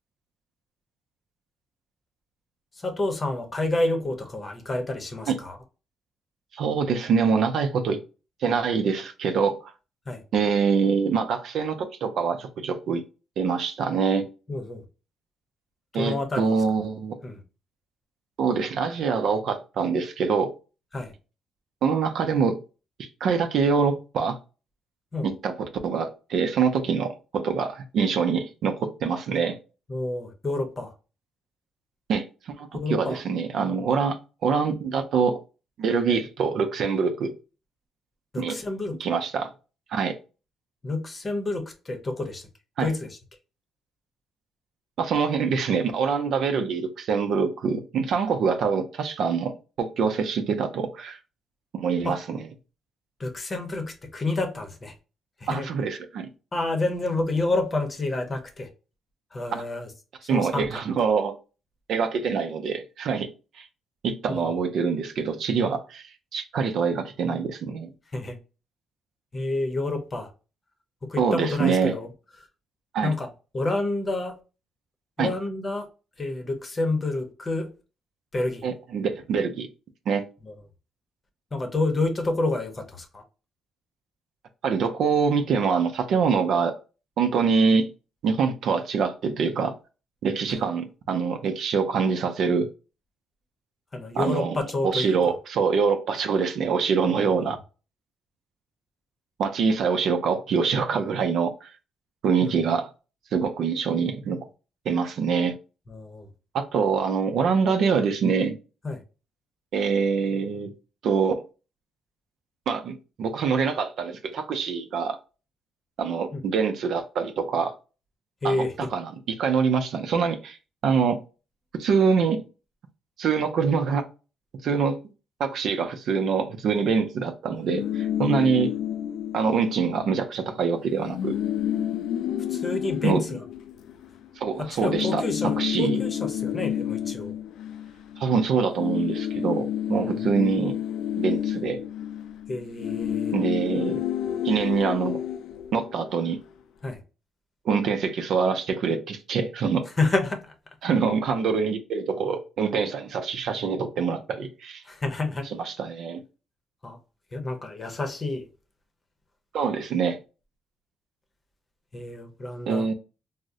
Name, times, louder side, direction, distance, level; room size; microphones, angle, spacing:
voice 1, 2.8-5.6 10.1-10.2 14.5-14.8 15.9-16.6 17.2-17.4 20.9-21.1 25.1-25.3 29.9-30.9 32.7-33.2 38.3-39.0 40.8-42.4 42.8-43.0 52.0-52.2 53.2-54.9 55.4-55.7 56.5-58.7 59.3-59.9 60.3-60.7 64.3-64.5 68.1-68.4 69.3-70.3 71.0-72.1 73.0-73.3 73.5-74.4 75.2-75.9 76.2-77.7 78.3-78.7 80.4-80.5 81.5-83.2 90.5-90.6 93.9-95.1 97.1-97.5 102.4-102.5 105.9-106.3 108.8-109.0 116.3-116.4 118.4-118.9 132.5-133.4 134.8-137.3 140.0-140.4 142.5-143.3 146.8-147.0 150.0-150.5 154.9-155.5 156.8-157.0 157.3-158.5 161.9-162.9, left 2 dB, 30° left, 0.8 m, -29 dB
voice 2, 6.5-8.0 8.4-9.6 10.3-13.0 13.4-14.3 15.9-17.2 18.4-20.5 21.8-22.6 23.0-24.4 25.2-29.6 32.1-35.4 35.8-37.3 38.4-38.6 39.0-39.5 39.9-40.2 42.8-42.9 45.0-49.5 49.8-51.2 51.7-52.5 55.5-56.3 59.5-59.6 60.3-61.4 61.9-63.3 63.6-63.7 64.0-67.9 71.2-71.9 72.9-73.1 75.2-75.3 78.6-79.7 80.1-80.3 84.6-86.8 87.2-87.9 88.2-89.7 90.2-92.7 94.1-94.6 94.8-97.6 99.4-101.7 102.2-102.9 103.3-104.5 104.8-105.6 106.5-108.6 109.7-110.7 111.0-111.4 112.7-115.2 116.0-117.8 118.4-120.6 120.8-121.2 121.8-122.4 123.2-124.0 124.6-125.0 125.4-128.7 129.3-131.4 133.0-133.2 134.4-135.2 135.6-136.0 138.2-140.7 141.2-141.8 143.3-144.0 144.4-145.2 145.7-146.4 147.6-149.9 150.8-154.8 155.6-156.2 159.5-160.2 162.7-162.9, right 5 dB, 70° right, 0.5 m, -25 dB
sound 1, 127.6-130.1 130.4-130.6 130.9-134.3 134.8-138.4 138.6-146.2, left 10 dB, 80° left, 0.4 m, -30 dB
3.6 x 2.1 x 2.6 m
cardioid pair, 90°, 0 cm